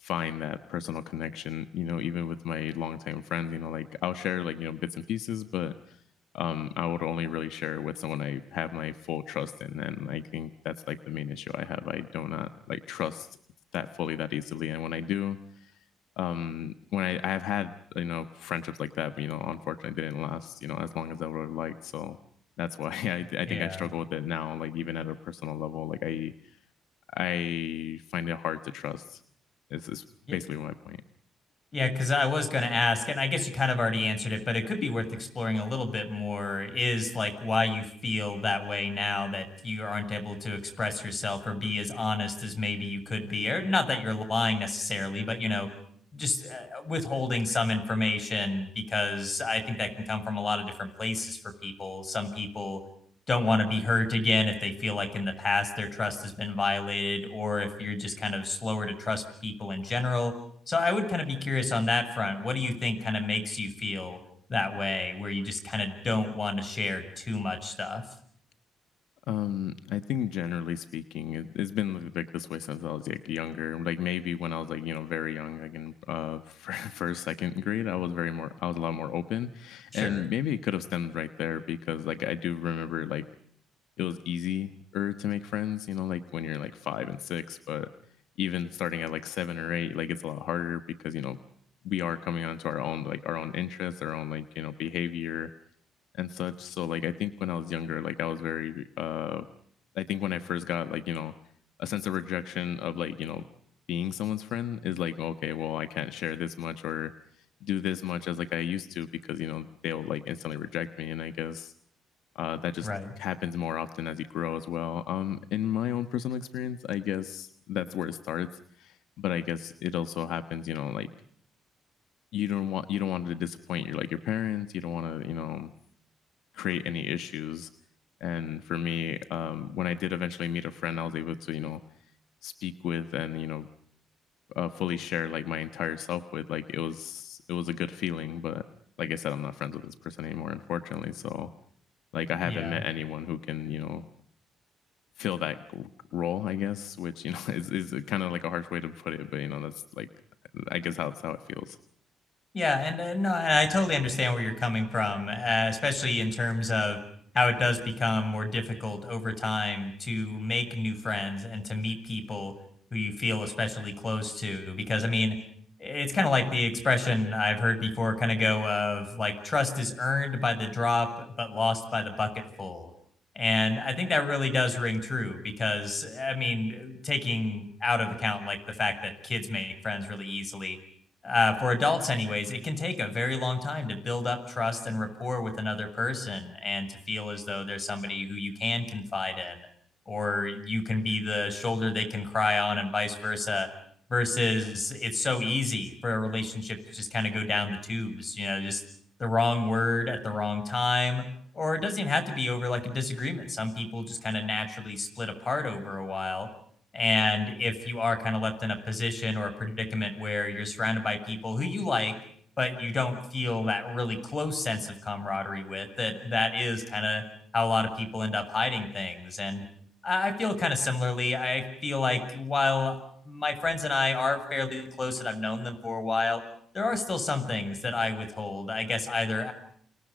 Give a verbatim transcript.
find that personal connection, you know, even with my longtime friends, you know, like I'll share like, you know, bits and pieces, but um I would only really share it with someone I have my full trust in. And I think that's like the main issue I have. I do not like trust that fully that easily. And when I do, um when I, I've had, you know, friendships like that, but you know, unfortunately didn't last, you know, as long as I would have liked. So that's why I, I think I Yeah. struggle with it now, like even at a personal level. Like I I find it hard to trust. Is is Yeah. basically my point. Yeah, because I was going to ask, and I guess you kind of already answered it, but it could be worth exploring a little bit more. Is like why you feel that way now that you aren't able to express yourself or be as honest as maybe you could be, or not that you're lying necessarily, but you know, just uh, withholding some information because I think that can come from a lot of different places for people. Some people don't want to be hurt again if they feel like in the past their trust has been violated, or if you're just kind of slower to trust people in general. So I would kind of be curious on that front. What do you think kind of makes you feel that way, where you just kind of don't want to share too much stuff? Um, I think generally speaking, it, it's been like this way since I was like younger. Like maybe when I was like you know very young, like in uh first second grade, I was very more I was a lot more open, and Sure. maybe it could have stemmed right there because like I do remember like it was easier to make friends, you know, like when you're like five and six, but even starting at like seven or eight, like it's a lot harder because you know we are coming onto our own like our own interests, our own like you know behavior and such. So like I think when I was younger, like I was very uh I think when I first got like, you know, a sense of rejection of like, you know, being someone's friend is like, okay, well I can't share this much or do this much as like I used to because, you know, they'll like instantly reject me. And I guess uh that just Right. happens more often as you grow as well. Um in my own personal experience, I guess that's where it starts. But I guess it also happens, you know, like you don't want you don't want to disappoint your like your parents, you don't want to, you know, create any issues. And for me, um, when I did eventually meet a friend, I was able to, you know, speak with and you know, uh, fully share like my entire self with. Like it was, it was a good feeling. But like I said, I'm not friends with this person anymore, unfortunately. So like I haven't met Yeah. anyone who can, you know, fill that role. I guess, which you know is is kind of like a harsh way to put it, but you know, that's like I guess how it's how it feels. Yeah, and, and no, and I totally understand where you're coming from, uh, especially in terms of how it does become more difficult over time to make new friends and to meet people who you feel especially close to. Because I mean, it's kind of like the expression I've heard before, kind of go of like trust is earned by the drop, but lost by the bucketful. And I think that really does ring true because, I mean, taking out of account like the fact that kids make friends really easily, uh, for adults anyways, it can take a very long time to build up trust and rapport with another person and to feel as though there's somebody who you can confide in, or you can be the shoulder they can cry on and vice versa, versus it's so easy for a relationship to just kind of go down the tubes, you know, just the wrong word at the wrong time. Or it doesn't even have to be over like a disagreement. Some people just kind of naturally split apart over a while, and if you are kind of left in a position or a predicament where you're surrounded by people who you like, but you don't feel that really close sense of camaraderie with, that that is kind of how a lot of people end up hiding things. And I feel kind of similarly. I feel like while my friends and I are fairly close and I've known them for a while, there are still some things that I withhold. I guess either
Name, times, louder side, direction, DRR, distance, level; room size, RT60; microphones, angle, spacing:
voice 1, 0.0-6.0 6.3-13.3 13.7-15.7 16.2-22.2 22.6-26.3 27.1-29.2 29.7-31.0 69.3-83.2 84.0-87.9 88.4-91.4 91.8-95.5 96.2-99.5 99.9-101.3 101.8-103.4 103.9-107.1 107.6-111.7 112.3-112.9 113.2-118.5 118.8-121.1 122.3-125.7 126.5-127.7 128.2-131.8 132.4-133.7 134.5-138.6 139.0-141.5 142.1-144.0 145.2-150.1 150.5-151.8, left 10 dB, 85° left, 11 dB, 1.2 m, -33 dB
voice 2, 23.5-23.8 30.3-30.4 31.7-45.7 46.1-52.8 53.3-60.4 60.7-64.2 64.5-68.1 79.9-80.2 112.8-113.1 142.4-142.8 152.5-157.0 157.3-162.5 162.9-165.4 165.8-172.9 173.4-180.8 181.2-189.7 190.1-193.7 194.1-198.8 199.2-206.5 206.9-212.1 212.6-217.2 217.5-219.6 220.0-226.4 226.7-229.5, left 3 dB, 35° left, 11 dB, 7.1 m, -29 dB
29.5 x 29.0 x 5.2 m, 0.63 s
cardioid pair, 90°, 0 cm